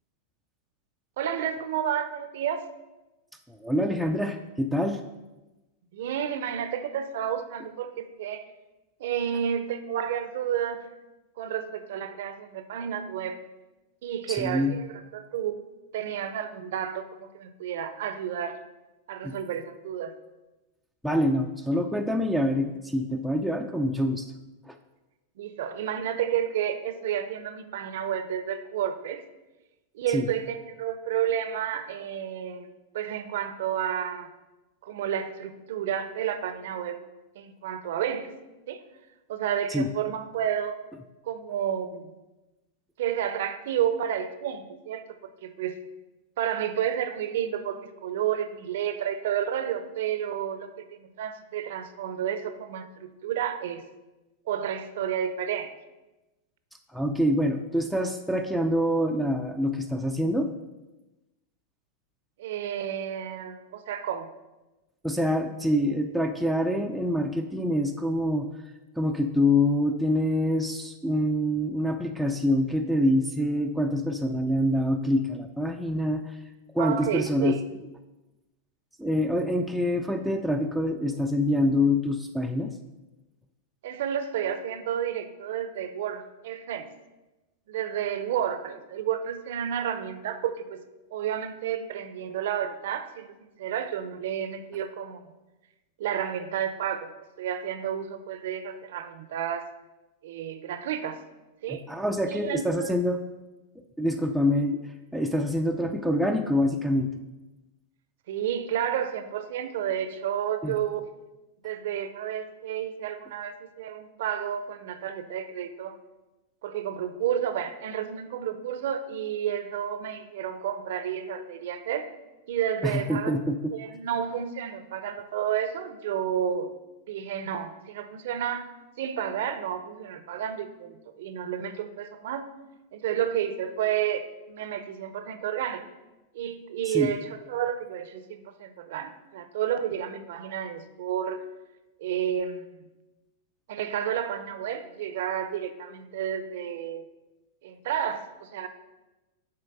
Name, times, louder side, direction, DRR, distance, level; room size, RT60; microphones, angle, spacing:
voice 1, 1.2-2.7 5.9-8.4 9.0-10.8 11.4-13.4 14.0-15.6 15.9-18.6 19.1-20.1 25.4-29.2 29.9-32.7 32.9-34.3 34.8-37.0 37.4-38.3 38.7-38.8 39.3-40.8 41.2-42.1 43.0-45.1 45.4-45.8 46.4-53.8 54.5-55.7 62.4-64.3 76.8-77.6 83.8-86.9 87.7-90.8 91.1-93.3 93.6-95.2 96.0-97.1 97.4-99.7 100.2-101.2 101.6-101.9 102.3-102.9 108.3-111.1 111.6-116.0 116.6-122.1 122.5-123.4 123.7-126.7 127.1-128.7 129.0-132.5 132.9-135.8 136.3-141.4 142.0-142.7 143.7-147.0 147.6-148.7, right 9 dB, 70° right, 11 dB, 0.6 m, -31 dB
voice 2, 3.5-5.0 14.3-14.8 19.2-19.4 21.0-24.3 24.7-24.8 30.1-30.3 39.7-39.9 56.9-60.5 65.0-68.5 69.0-76.3 76.7-77.6 79.0-82.7 101.7-103.2 104.0-104.8 105.1-107.2 110.6-110.8 122.8-123.7 136.9-137.1, left 1 dB, ahead, 6 dB, 0.5 m, -26 dB
6.8 x 4.0 x 5.4 m, 1.1 s
hypercardioid pair, 110°, 0 cm